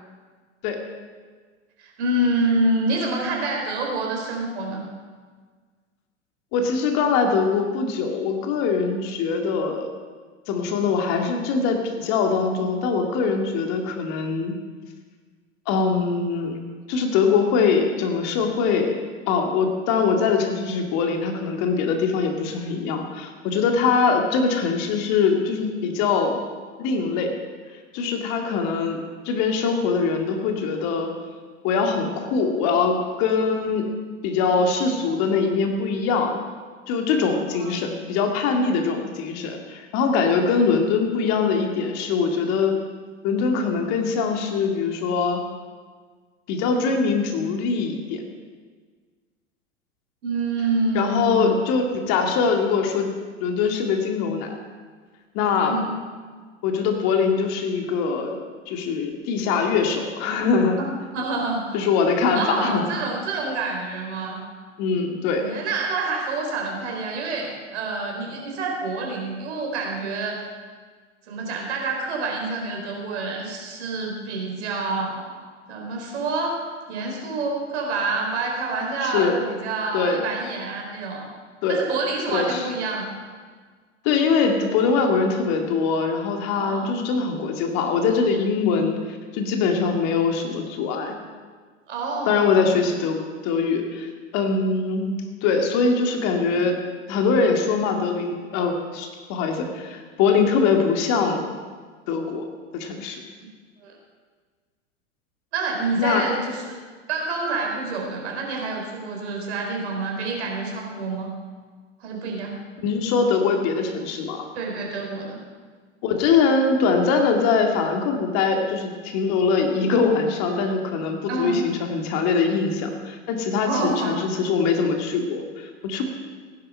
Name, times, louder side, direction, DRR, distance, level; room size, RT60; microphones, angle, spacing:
voice 1, 1.8-4.9 37.5-37.7 50.2-51.5 55.7-55.9 60.8-61.7 62.3-64.4 65.4-70.5 71.3-76.6 76.9-81.3 81.7-83.2 86.5-86.9 91.9-92.5 103.8-103.9 105.5-106.7 107.1-111.3 112.0-112.5 114.5-115.4 121.3-121.6 123.7-124.3, right 3 dB, 60° right, 0 dB, 3.9 m, -27 dB
voice 2, 6.5-9.9 10.5-14.5 15.7-16.6 16.9-19.0 19.3-26.4 26.8-27.3 27.9-31.1 31.6-34.0 34.2-36.4 36.9-42.7 43.2-45.4 46.5-48.2 50.9-53.1 53.4-54.6 55.3-55.8 56.6-60.8 61.7-62.8 64.8-65.5 79.0-79.4 79.9-80.2 81.6-81.8 82.3-82.6 84.0-89.0 89.3-91.1 92.3-94.1 94.3-95.2 95.4-96.8 97.1-101.4 102.1-102.4 102.7-103.2 106.0-106.3 112.8-114.4 116.0-126.1, left 5 dB, 45° left, 3 dB, 2.2 m, -22 dB
16.5 x 10.0 x 5.5 m, 1.5 s
figure-of-eight pair, 90°, 37 cm